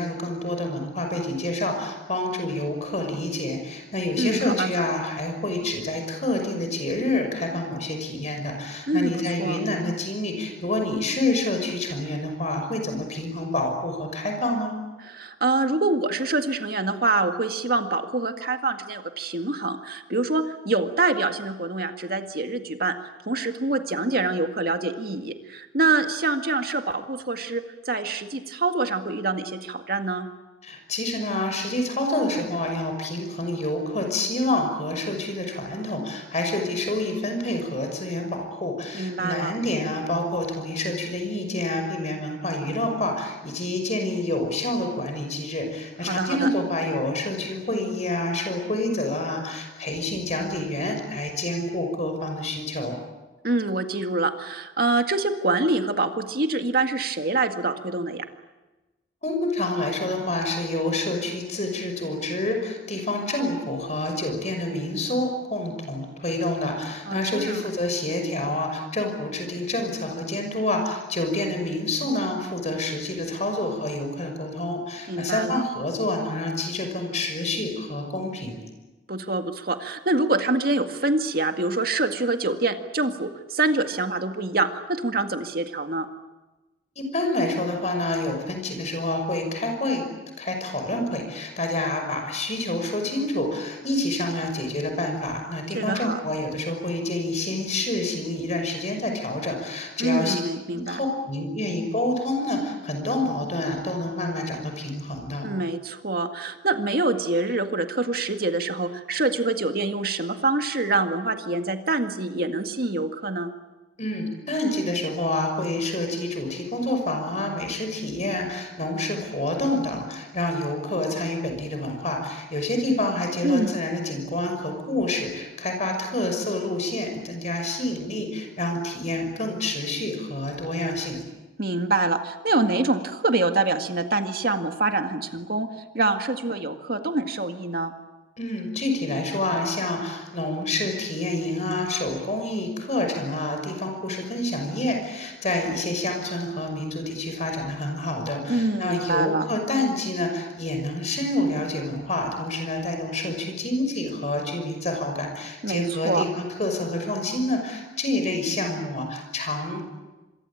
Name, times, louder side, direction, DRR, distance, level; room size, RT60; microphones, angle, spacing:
voice 1, 0.0-14.8 30.6-52.9 59.2-78.6 87.0-90.1 90.4-100.4 100.9-105.5 114.0-131.2 138.4-159.8, left 2 dB, 40° left, 5 dB, 6.0 m, -28 dB
voice 2, 4.2-4.7 8.9-9.6 15.0-22.9 23.3-30.3 38.9-39.5 46.1-46.5 53.4-58.3 67.1-67.6 75.1-75.6 79.1-86.1 95.7-96.2 100.0-101.0 105.4-113.5 123.4-123.7 131.6-135.7 135.9-137.9 148.5-149.5 155.6-156.2, right 2 dB, 55° right, 7 dB, 2.0 m, -25 dB
26.5 x 23.0 x 8.7 m, 1.1 s
head